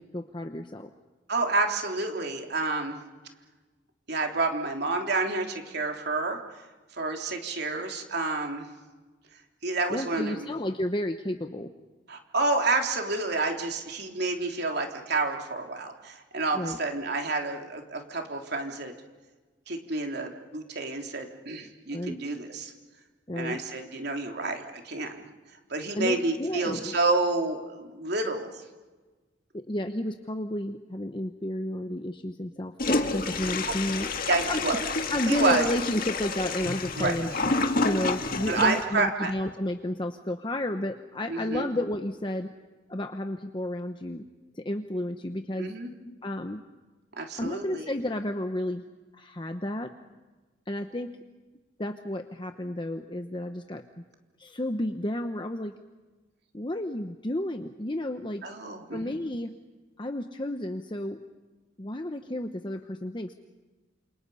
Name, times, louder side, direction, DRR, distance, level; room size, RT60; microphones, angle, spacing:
voice 1, 0.1-0.9 9.9-11.7 16.5-16.8 21.9-22.2 23.3-23.6 26.0-26.9 29.5-34.1 34.5-37.3 37.6-42.5 42.9-44.2 44.5-45.7 46.0-46.6 47.4-48.8 49.1-49.9 50.7-51.1 51.8-54.0 54.4-55.7 56.5-58.4 58.9-59.5 60.0-61.2 61.8-63.3, left 1 dB, 25° left, 6 dB, 1.0 m, -32 dB
voice 2, 1.3-3.0 4.1-6.4 6.9-8.7 9.6-10.5 12.1-18.9 19.7-22.7 23.3-25.2 25.7-28.5 33.7-33.8 34.3-34.8 35.3-35.6 37.0-37.2 38.5-39.3 41.3-41.7 45.6-45.9 47.2-47.9 58.4-59.2, right 3 dB, 55° right, 3 dB, 3.4 m, -29 dB
Toilet flush, 32.8-38.8, left 3 dB, 50° left, 2.0 m, -29 dB
28.5 x 28.0 x 5.6 m, 1.3 s
head